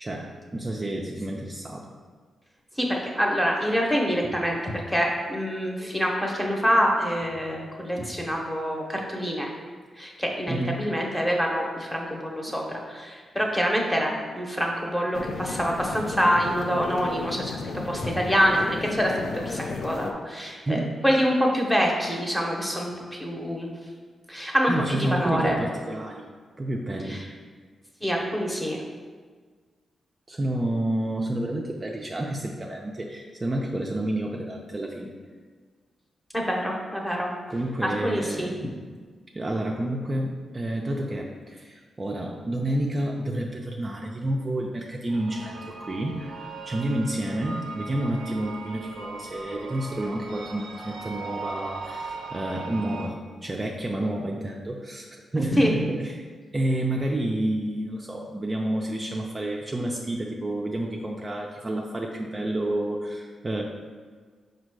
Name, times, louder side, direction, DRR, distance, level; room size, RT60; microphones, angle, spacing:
voice 1, 0.0-1.9 10.5-10.9 20.7-21.1 24.7-26.3 26.6-27.3 30.3-35.1 37.5-38.7 39.3-55.1 55.3-56.2 56.5-63.6, right 1 dB, 30° right, -1 dB, 0.4 m, -29 dB
voice 2, 2.8-9.5 10.0-23.7 24.3-25.6 27.1-27.2 28.0-28.8 36.3-37.3 37.8-38.5 55.6-55.7, equal, 5° left, -1 dB, 0.8 m, -26 dB
sound 1, 15.1-20.1, left 3 dB, 70° left, 0.3 m, -34 dB
sound 2, 45.1-53.1, right 3 dB, 90° right, 0.4 m, -38 dB
5.1 x 2.2 x 4.7 m, 1.5 s
cardioid pair, 80°, 0 cm